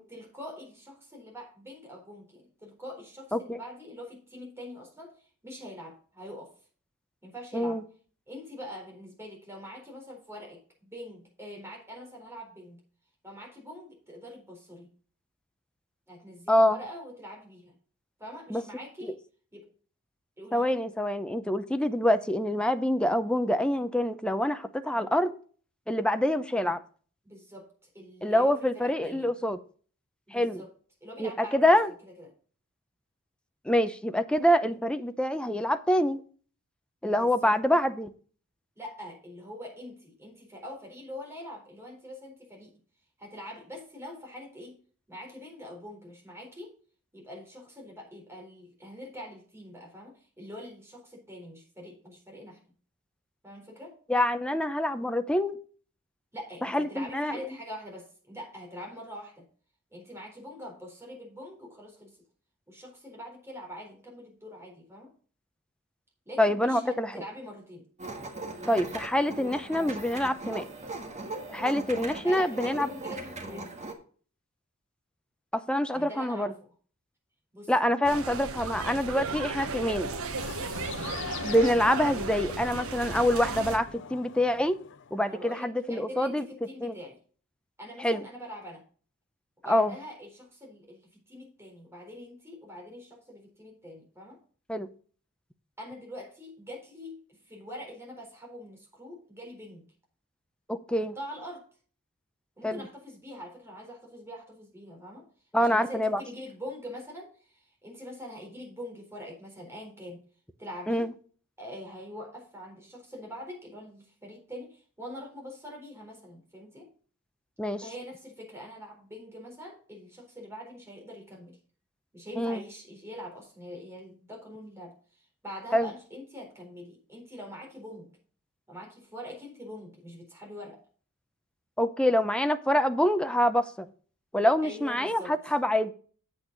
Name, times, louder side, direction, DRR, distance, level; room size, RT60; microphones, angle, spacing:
voice 1, 0.1-6.5 7.2-7.8 8.3-12.8 13.2-14.9 16.1-17.7 18.2-19.2 19.5-19.7 20.4-20.7 27.2-29.3 30.3-30.7 31.0-31.8 32.2-32.3 37.1-37.6 38.8-42.7 43.2-44.8 45.1-46.7 47.1-52.6 53.4-54.0 56.3-59.5 59.9-62.2 62.7-65.1 66.3-67.9 68.4-68.7 72.2-73.7 75.9-76.5 77.5-77.7 80.7-81.2 85.2-87.2 87.8-88.8 89.6-94.4 95.8-99.9 100.9-101.6 102.6-105.3 105.6-110.2 110.6-111.1 111.6-116.9 117.8-121.6 122.1-128.1 128.7-130.8 134.6-135.3, equal, 10° right, 0 dB, 4.2 m, -44 dB
voice 2, 16.5-16.8 18.5-18.6 20.5-25.3 25.9-26.8 28.2-29.6 30.3-30.6 31.2-31.9 33.6-36.2 37.0-38.1 54.1-55.6 56.6-57.4 66.4-67.1 68.7-70.7 71.5-72.9 75.5-76.5 77.7-80.1 81.4-84.8 85.1-86.5 86.8-87.0 88.0-88.3 89.7-89.9 94.7-94.9 100.7-101.2 102.6-102.8 105.5-106.2 110.9-111.1 117.6-117.8 122.4-122.6 125.7-125.9 131.8-133.9 134.3-135.9, left 1 dB, 5° left, 9 dB, 0.6 m, -26 dB
sound 1, 68.0-73.9, right 2 dB, 30° right, 1.7 m, -39 dB
Diving Board Close, 78.0-83.8, right 3 dB, 65° right, 1.3 m, -35 dB
sound 2, 80.4-85.3, left 6 dB, 55° left, 0.6 m, -42 dB
8.5 x 8.2 x 3.9 m, 0.41 s
head